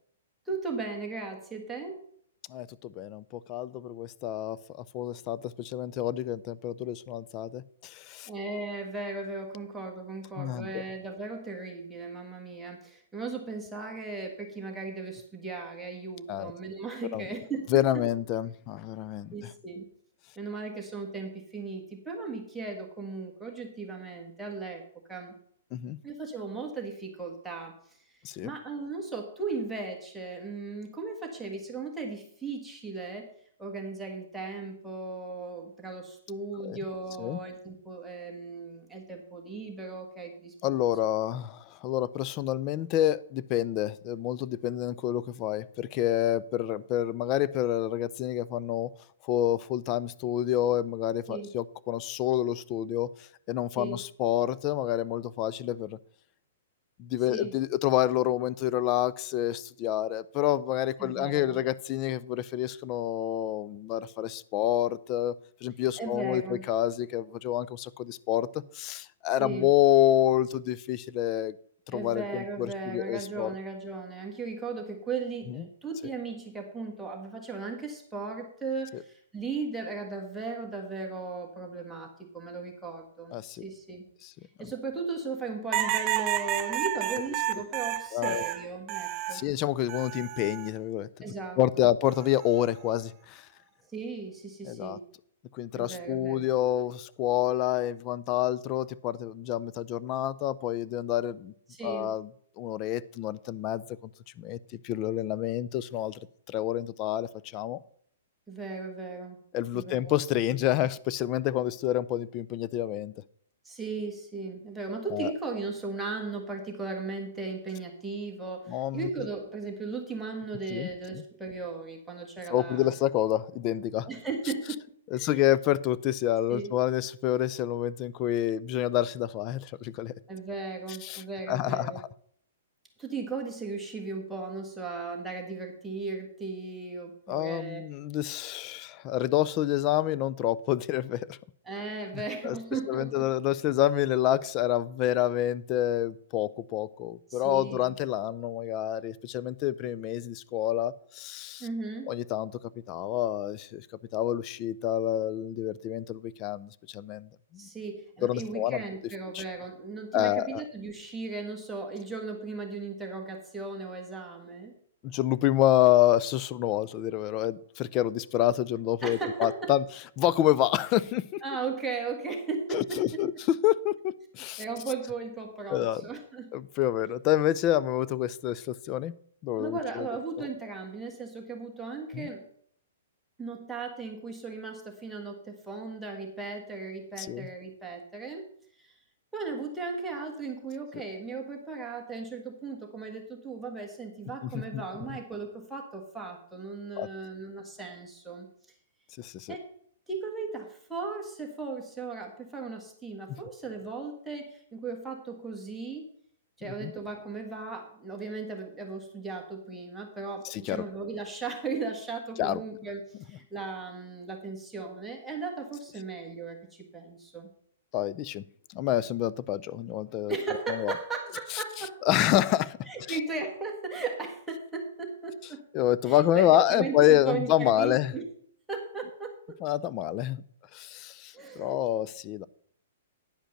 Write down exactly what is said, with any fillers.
Tutto bene, grazie. E te? Eh, tutto bene, un po' caldo per questa af afosa estate, specialmente oggi che le temperature sono alzate. Eh, è vero, è vero, concordo, concordo. È davvero terribile, mamma mia. Non oso pensare per chi magari deve studiare, Eh aiuto. sì, Meno male vera che veramente, ma Sì, veramente. sì. Meno male che sono tempi finiti. Però mi chiedo comunque, oggettivamente, all'epoca, Mh-mh. io facevo molta difficoltà. Sì. Ma, uhm, non so, tu invece, mhmm, come facevi? Secondo te è difficile organizzare il tempo tra lo Okay, studio sì. e il tempo ehm, e il tempo libero che hai a disposizio Allora allora personalmente dipende, ehm, molto dipende da quello che fai, perché per per magari per ragazzini che fanno fu full time studio e magari fa si Sì, occupano solo dello studio e non fanno sì, sport, magari è molto facile per Dive sì, di trovare il loro momento di relax e studiare. Però magari è quel anche i vero, ragazzini che preferiscono andare a fare sport, per esempio io è sono uno di quei vero, casi che facevo anche un sacco di sport, era sì. molto difficile È trovare vero, tempo è per vero, hai studio e sport. ragione, hai ragione. Anch'io ricordo che quelli Mh-mh. ehm, tutti Sì, gli amici che appunto ave facevano anche sport, sì. lì dev era davvero, davvero problematico, me lo Eh ricordo. sì, Sì, sì. sì. E soprattutto se lo fai un po' a livello, non dico agonistico, però Eh, serio, sì, ecco. diciamo che quando ti "impegni" tra virgolette, porta Esatto. porta via ore quasi. Sì, sì, sì, sì. Esatto. E quindi È tra vero, è vero. studio, scuola e quant'altro ti parte già a metà giornata, poi devi andare a Sì. un' oretta, un' oretta e mezza, quanto ci metti, più l'allenamento, sono altre tre ore in totale facciamo. È vero, è vero, E il è lo vero. tempo stringe, eh, specialmente quando devi studiare un po' di più impegnativamente. Sì, sì, è vero. Ma tu ti Eh, ricordi, non so, un anno particolarmente impegnativo? non Io ricordo, per esempio, l'ultimo anno sì, de delle sì. superiori, quando c'era Stavo per dire la la stessa cosa, identica. Penso che per tutti sia l'ultimo Sì, anno delle superiori sia il momento in cui bisogna darsi da fare, tra è virgolette. vero, è vero, è vero. Tu ti ricordi se riuscivi un po', non so, a andare a divertirti oppure Uhm, des a ridosso degli esami non troppo a dire il vero. eh, è vero. Eh, specialmente da dosso gli esami il relax era veramente poco, poco, però Sì. durante l'anno magari, specialmente i primi mesi di scuola, Mh-mh. ogni tanto capitava, s capitava l'uscita, l il divertimento il weekend specialmente. Sì, ehm, Durante il la settimana è weekend molto però, difficile. vero? Non ti è mai Eh, eh. capitato di uscire, non so, il giorno prima di un'interrogazione o esame? Il giorno prima s solo una volta a dire il vero, e perché ero disperato il giorno dopo ho detto: "Ma tan va come va." Ah, okay, okay. Era un po' il tuo il tuo approccio. Esatto, ehm, più o meno. Te invece hai mai avuto queste situazioni? Dove Ma guarda, usciva allora ho avuto troppo? entrambi, nel senso che ho avuto Mh. anche nottate in cui son rimasta fino a notte fonda a ripetere, Sì, ripetere, ripetere. Poi ne ho avute anche altre in cui, sì. okay, mi ero preparata e a un certo punto, come hai detto tu: "Vabbè senti, va come va, ormai quello che ho fatto, ho fatto, non Infatti. non ha senso". Sì, sì, sì. E dico la verità, forse, forse ora per fare una stima, forse le volte in cui ho fatto così, cioè ho Mh-mh. detto: "Va come va", ovviamente ave avevo studiato prima, però Sì, diciamo chiaro, avevo rilascia rilasciato chiaro. comunque la mhmm, la tensione, è andata Sì, forse sì. meglio ora che ci penso. Dai, dici? A me è sempre andata peggio, ogni volta va come va. I te Io ho detto: "Va come Beh, va" e effettivamente poi, sono ehm, va male. indicativi. È andata male. Però sì, dai.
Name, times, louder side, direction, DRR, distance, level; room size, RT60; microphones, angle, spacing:
voice 1, 0.5-2.0 8.3-17.7 19.3-19.9 20.4-24.8 25.1-25.4 26.0-27.7 28.4-33.3 33.6-40.7 51.3-51.5 53.8-54.0 57.3-57.5 61.0-61.6 66.0-66.6 69.4-69.7 71.9-83.4 83.6-84.0 84.6-89.4 91.2-91.6 93.9-95.0 95.7-96.5 101.7-102.1 108.5-109.4 109.7-110.1 113.6-122.9 124.0-124.8 125.1-125.4 126.5-126.7 130.3-132.0 133.0-137.8 141.7-143.3 147.3-147.9 151.6-152.1 157.6-164.7 169.0-169.7 171.4-173.2 174.6-176.5 179.6-182.4 183.4-188.5 188.8-188.9 189.3-198.5 199.5-199.7 200.1-206.1 206.6-217.5 220.3-221.9 222.9-225.6 226.1-228.3 228.7-229.5 231.3-231.8, right 4 dB, 5° right, -1 dB, 1.6 m, -37 dB
voice 2, 2.5-8.3 10.4-10.7 16.3-16.5 17.1-17.2 17.7-19.3 25.7-26.0 28.2-28.5 36.6-36.8 37.2-37.4 40.6-48.9 49.2-53.1 53.5-56.0 57.0-65.3 65.6-68.5 68.7-71.5 71.9-73.5 75.5-75.6 78.9-79.0 83.3-83.6 84.2-84.3 88.1-88.5 89.3-91.1 91.6-93.5 94.6-95.0 95.5-101.5 101.8-102.3 102.6-103.8 104.4-104.6 104.8-106.2 106.5-107.8 109.5-113.1 115.1-115.3 118.7-119.1 120.7-121.2 122.5-124.1 125.1-130.1 131.0-131.9 137.3-141.4 142.4-142.6 142.9-151.7 152.1-152.5 152.9-153.9 154.1-157.7 158.2-158.8 159.3-159.4 160.1-160.6 165.0-169.8 170.2-171.4 172.7-174.6 175.7-176.0 176.5-179.1 179.4-180.1 180.4-180.5 182.1-182.3 187.2-187.5 194.4-194.8 197.0-197.1 199.2-199.6 206.6-206.9 210.4-210.8 212.4-212.6 217.9-218.4 218.7-220.3 220.7-220.9 221.5-221.6 222.0-222.8 223.1-223.2 225.7-228.1 229.6-230.4 230.7-232.5, left 13 dB, 30° left, 17 dB, 0.4 m, -28 dB
sound 1, 85.7-89.4 89.9-90.7 92.1-92.5, right 13 dB, 25° right, 0.6 m, -31 dB
10.0 x 5.2 x 6.4 m, 0.63 s
hypercardioid pair, 155°, 0 cm